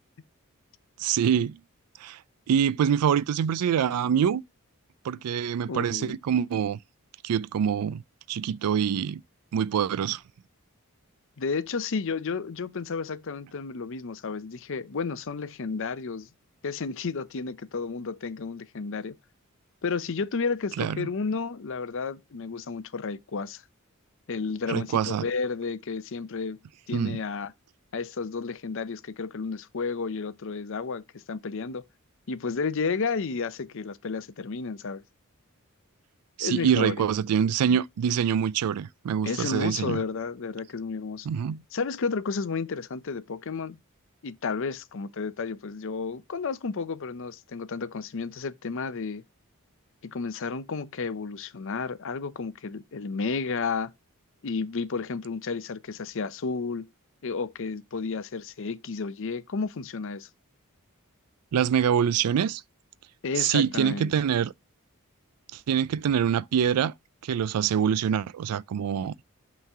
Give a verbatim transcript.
Sí, y pues mi favorito siempre será Mew, porque me parece Uh, como cute, como chiquito y muy poderoso. de hecho, sí, yo, yo, yo pensaba exactamente lo mismo, ¿sabes? Dije, bueno, son legendarios. ¿Qué sentido tiene que todo mundo tenga un legendario? Pero si yo tuviera que escoger Claro, uno, la verdad me gusta mucho Rayquaza, el dragoncito Rayquaza. verde que siempre tiene Mm, a, a estos dos legendarios que creo que el uno es fuego y el otro es agua que están peleando. Y pues él llega y hace que las peleas se terminen, ¿sabes? Es sí, mi y favorito. Rayquaza tiene un diseño, diseño muy chévere. Me gusta Es ese hermoso, de diseño. verdad, de verdad que es muy hermoso. Ujú. ¿Sabes qué otra cosa es muy interesante de Pokémon? Y tal vez, como te detallo, pues yo conozco un poco, pero no tengo tanto conocimiento, es el tema de y comenzaron como que a evolucionar, algo como que el, el Mega, y vi por ejemplo un Charizard que se hacía azul, eh, o que podía hacerse X o Y, ¿cómo funciona eso? Las mega evoluciones, sí, tienen que Exactamente. tener, tienen que tener una piedra que los hace evolucionar. O sea, como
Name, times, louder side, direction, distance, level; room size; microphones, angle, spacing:
voice 1, 1.0-1.6 2.0-2.2 2.5-4.4 5.0-6.8 7.2-8.0 8.3-9.2 9.5-10.2 20.8-21.1 24.7-25.3 26.9-27.2 36.4-40.0 41.3-41.6 61.5-62.6 63.4-64.5 65.5-66.9 67.2-69.1, right 8 dB, 90° right, 0.3 m, -25 dB
voice 2, 5.7-6.2 11.4-16.3 16.6-19.2 19.8-23.6 24.3-26.6 26.9-27.5 27.9-31.8 32.3-35.0 36.4-37.1 39.2-41.3 41.7-43.8 44.2-49.2 50.0-53.9 54.4-56.8 57.2-60.3 63.2-64.1, left 4 dB, 60° left, 0.6 m, -32 dB
5.7 x 3.1 x 5.5 m
head